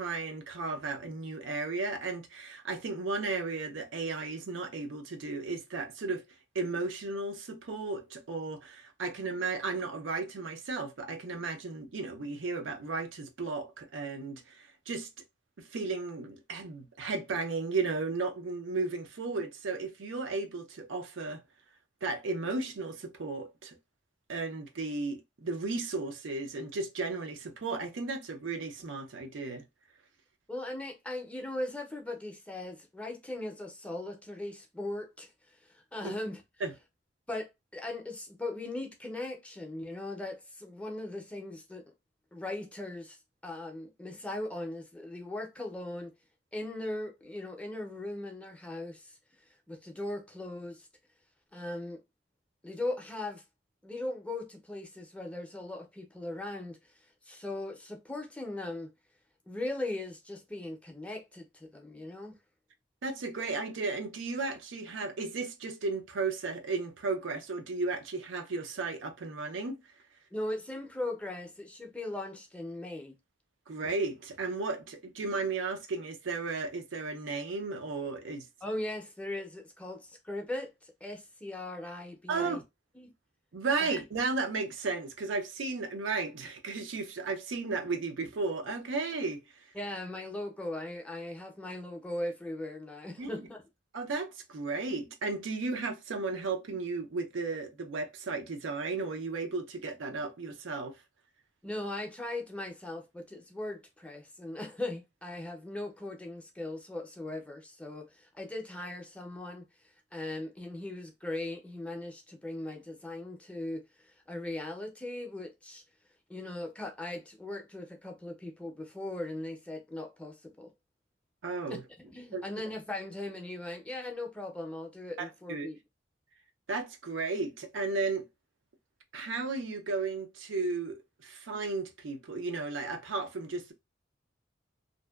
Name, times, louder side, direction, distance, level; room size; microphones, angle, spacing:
voice 1, 0.0-6.2 6.5-15.1 15.7-21.4 22.0-23.8 24.3-29.6 36.0-36.1 36.6-36.7 63.0-69.8 73.7-78.5 82.3-82.6 83.5-89.4 93.2-93.3 93.9-101.0 121.4-121.8 122.3-122.5 125.2-125.7 126.7-128.2 129.1-133.7, right 3 dB, 85° right, 0.5 m, -34 dB
voice 2, 30.5-36.4 37.3-41.9 42.3-46.1 46.5-49.2 49.7-50.9 51.5-52.0 52.6-53.4 53.8-56.8 57.2-58.9 59.5-62.4 70.3-73.2 78.6-82.6 83.0-83.1 83.8-84.0 89.7-93.6 101.6-109.7 110.1-115.8 116.3-120.7 121.7-121.8 122.1-125.8, left 1 dB, 5° left, 0.5 m, -39 dB
2.6 x 2.1 x 2.2 m
head